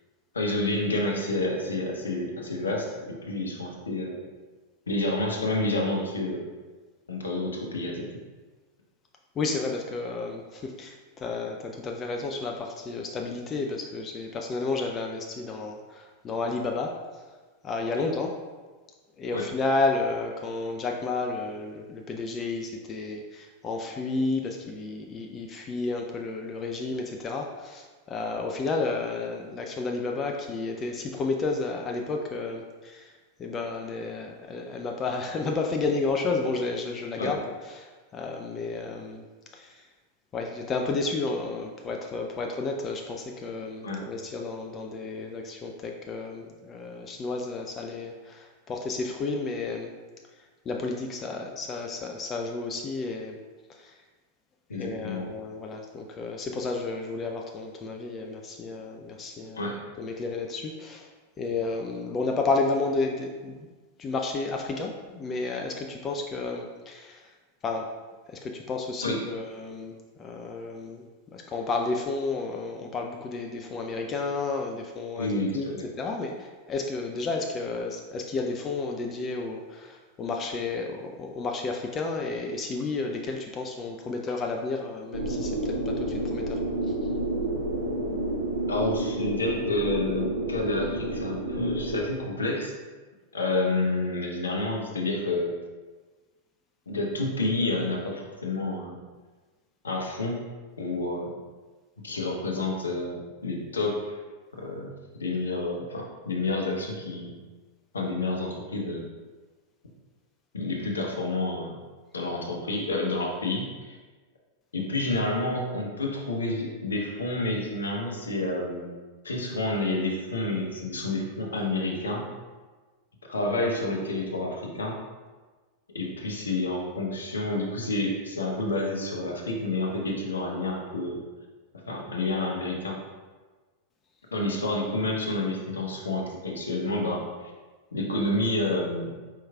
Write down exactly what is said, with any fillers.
Enfin, ils ont eu une game assez, assez, assez, assez vaste, et puis ils sont restés euh, légèrement, ils sont quand même légèrement au-dessus euh, comparé aux autres pays asiatiques. Oui, c'est vrai, parce que tu as, tout à fait raison sur la partie euh, stabilité, parce que j'ai, personnellement, j'avais investi dans, dans Alibaba euh, il y a longtemps. Et au Ouais, final, euh, quand Jack Ma, le, le P D G, il s'était enfui parce qu'il il, il fuyait un peu le, le régime, et cetera. Euh, au final, euh, l'action d'Alibaba, qui était si prometteuse à, à l'époque, euh, eh ben, les- elle, elle m'a pas, elle m'a pas fait gagner grand-chose. Bon, je, je- je la garde, ouais, euh, mais euh, ouais, j'étais un peu déçu, hein, pour être, pour être honnête. Je pensais que ouais. investir dans, dans des actions tech euh, euh, chinoises, ça allait porter ses fruits, mais la politique, ça, ça, ça, ça joue aussi. Et, et, euh, Exactement. voilà, donc euh, c'est pour ça que je, je voulais avoir ton, ton avis. Et merci, euh, merci euh, Ouais. de m'éclairer là-dessus. Et euh, bon, on n'a pas parlé vraiment des- des- du marché africain, mais euh, est-ce que tu penses que, enfin, est-ce que tu penses aussi que, Oui. euh, parce qu'on parle des fonds, euh, on parle beaucoup des, des fonds américains, des fonds Oui, oui, asiatiques, tout à fait. et cetera. Mais est-ce que déjà, est-ce que, est-ce qu'il y a des fonds dédiés au, au marché, au, au marché africain? Et, et si oui, euh, lesquels tu penses sont prometteurs à l'avenir, euh, même si c'est peut-être pas tout de suite prometteur? Alors, je dirais que le cas de l'Afrique, c'est un peu, c'est assez complexe. Euh, mais généralement, c'est-à-dire que de tout pays euh, n'a pas forcément un, un fonds ou euh, qui représente euh, les tops euh, des meilleures, enfin, des meilleures actions qui, enfin, des meilleures entreprises euh, les plus performants euh, dans leur entreprise, euh, dans leur pays. Et puis généralement, on peut trouver des fonds, mais généralement c'est euh, très souvent il y a des fonds, mais ce sont des fonds américains qui travaillent sur le territoire africain. Et puis c'est en fonction, du coup c'est c'est un peu basé sur l'Afrique, mais en fait il y a toujours un lien un peu, enfin un lien américain dans l'histoire. Du coup même si on investit dans ce fonds act- actuellement, ben l'économie euh,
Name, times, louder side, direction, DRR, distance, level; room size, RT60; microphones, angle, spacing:
voice 1, 0.3-4.2 4.9-6.5 7.1-8.1 19.3-19.5 37.2-37.3 43.8-44.0 54.7-55.3 59.5-59.8 69.0-69.2 75.1-75.9 88.7-92.7 93.3-95.5 96.9-99.0 99.8-100.4 100.8-101.3 102.0-104.2 104.6-104.9 105.2-107.4 107.9-109.1 110.5-111.8 112.1-114.0 114.7-118.9 119.2-122.3 123.3-125.0 125.9-131.2 131.9-133.0 134.3-137.5 137.9-139.1, left 2 dB, 70° left, 0 dB, 0.7 m, -29 dB
voice 2, 9.4-17.2 17.6-18.4 19.2-39.2 39.5-39.9 40.3-49.9 50.4-53.4 53.7-54.0 54.8-59.7 60.0-61.1 61.4-63.7 64.0-67.3 67.6-67.9 68.3-71.0 71.3-75.7 76.0-86.6, left 3 dB, 25° left, 2 dB, 0.4 m, -32 dB
sound 1, 85.1-92.0, right 1 dB, 85° right, 0.7 m, -30 dB
4.7 x 4.5 x 2.3 m, 1.3 s
figure-of-eight pair, 90°, 0 cm